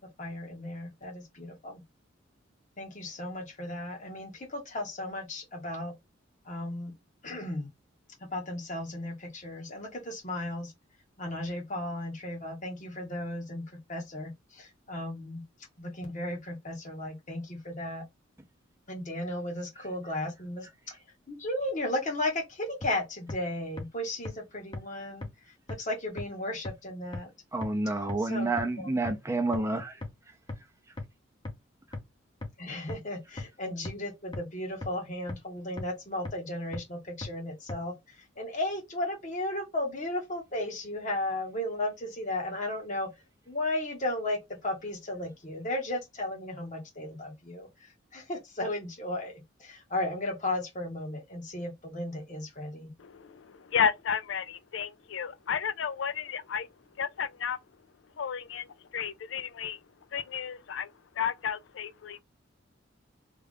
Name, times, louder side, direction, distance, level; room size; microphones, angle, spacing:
voice 1, 0.2-1.8 2.8-5.9 6.4-6.9 7.2-7.7 8.3-10.7 11.2-13.6 13.9-15.4 15.8-18.0 18.9-21.0 21.3-25.3 25.8-27.3 28.3-28.5 32.6-43.1 43.5-52.9, left 1 dB, 40° left, 1.3 m, -35 dB
sound 1, 22.8-22.9 23.3-23.4 23.8-23.9 24.3-24.4 24.7-24.8 25.2-25.3 25.7-25.8 26.2-26.3 26.7-26.8 27.1-27.2 27.6-27.7 28.1-28.2 28.6-28.7 29.1-29.2 29.5-29.6 30.0-30.1 30.5-30.6 31.0-31.1 31.5-31.6 31.9-32.0 32.4-32.5 32.9-33.0 33.4-33.5 33.9-34.0 34.3-34.4 34.8-34.9 35.3-35.4 35.8-35.9 36.3-36.4 36.7-36.8 37.2-37.3 37.7-37.8, left 2 dB, 25° left, 0.8 m, -35 dB
voice 2, 27.5-30.0, right 2 dB, 15° right, 0.6 m, -29 dB
voice 3, 53.0-56.7 57.0-57.6 58.2-59.8 60.1-62.2, left 7 dB, 65° left, 0.4 m, -32 dB
3.4 x 2.5 x 3.5 m
head